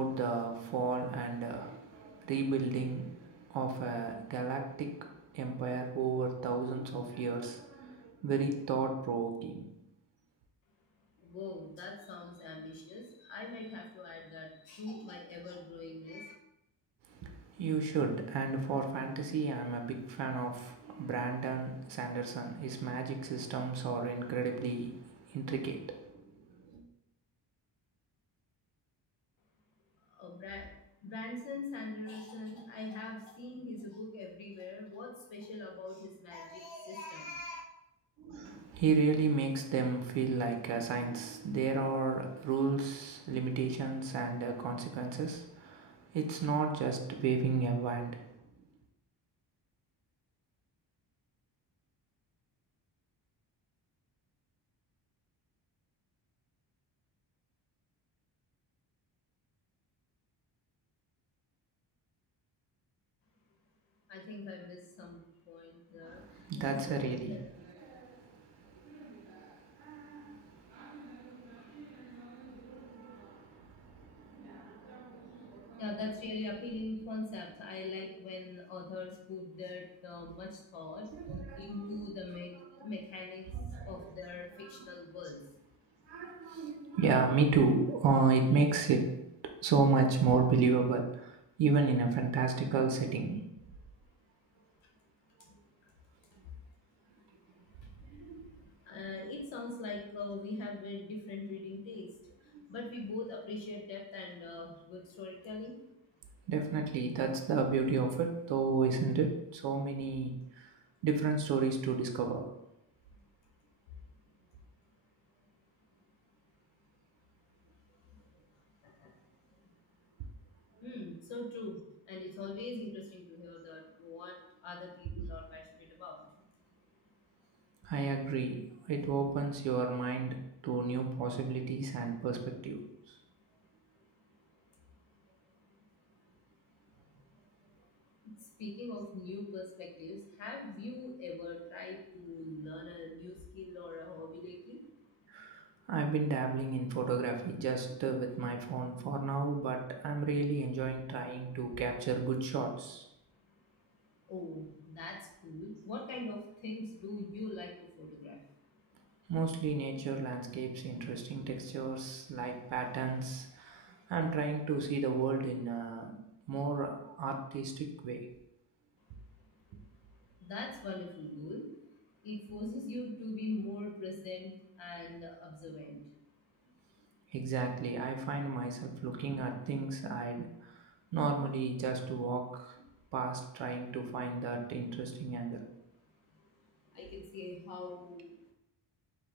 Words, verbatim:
the fall and uh, rebuilding of a galactic empire over thousands of years. Very thought provoking. Whoa, that sounds ambitious. I might have to add that to my ever growing list. You should. And for fantasy, I'm a big fan of Brandon Sanderson. His magic systems are incredibly intricate. Uh, Bra- Branson Sanderson, I have seen his book everywhere. What's special about his magic system? He really makes them feel like a science. There are rules, limitations, and uh, consequences. It's not just waving a wand. I think I missed some point there. That's a really. Yeah, that's really appealing concept. I like when authors put that uh, much thought into the me- mechanics of their fictional worlds. Yeah, me too. Uh, it makes it so much more believable, even in a fantastical setting. Uh, it sounds like uh, we have very different reading taste, but we both appreciate depth and uh, good storytelling. Definitely, that's the beauty of it, though, isn't it? So many different stories to discover. Hmm, so true. And it's always interesting to hear that what other people are passionate about. I agree. It opens your mind to new possibilities and perspectives. Speaking of new perspectives, have you ever tried to learn a new skill or a hobby lately? I've been dabbling in photography just uh, with my phone for now, but I'm really enjoying trying to capture good shots. Oh, that's cool. What kind of things do you like to photograph? Mostly nature, landscapes, interesting textures, light patterns. I'm trying to see the world in a more artistic way. That's wonderful goal. It forces you to be more present and observant. Exactly, I find myself looking at things I'd normally just walk past, trying to find that interesting angle. I can see how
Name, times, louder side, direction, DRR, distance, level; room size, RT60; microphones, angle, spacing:
voice 1, 0.0-9.7 17.1-26.8 38.2-48.3 66.0-67.4 67.6-75.8 81.1-82.0 83.5-84.1 84.6-84.9 86.1-89.2 89.4-93.4 98.1-98.5 102.5-102.6 106.5-110.7 111.0-112.4 125.2-125.3 127.8-128.6 128.8-133.1 145.3-153.1 159.3-166.2 166.5-168.3 177.3-180.9 181.1-182.8 183.1-185.6, right 4 dB, 70° right, 5 dB, 0.6 m, -33 dB
voice 2, 11.2-16.3 30.2-30.7 31.0-37.6 64.1-65.2 65.5-66.2 66.7-67.5 75.8-81.1 81.6-82.5 82.8-83.4 83.9-85.4 98.9-102.1 102.7-105.7 120.8-121.8 122.1-124.3 124.6-126.2 138.6-144.8 154.3-155.2 155.4-157.7 158.0-158.4 170.4-171.6 172.2-174.5 174.8-176.0 186.9-188.4, left 2 dB, 75° left, 2 dB, 1.0 m, -42 dB
4.8 x 2.3 x 3.5 m, 0.84 s
cardioid pair, 155°, 45 cm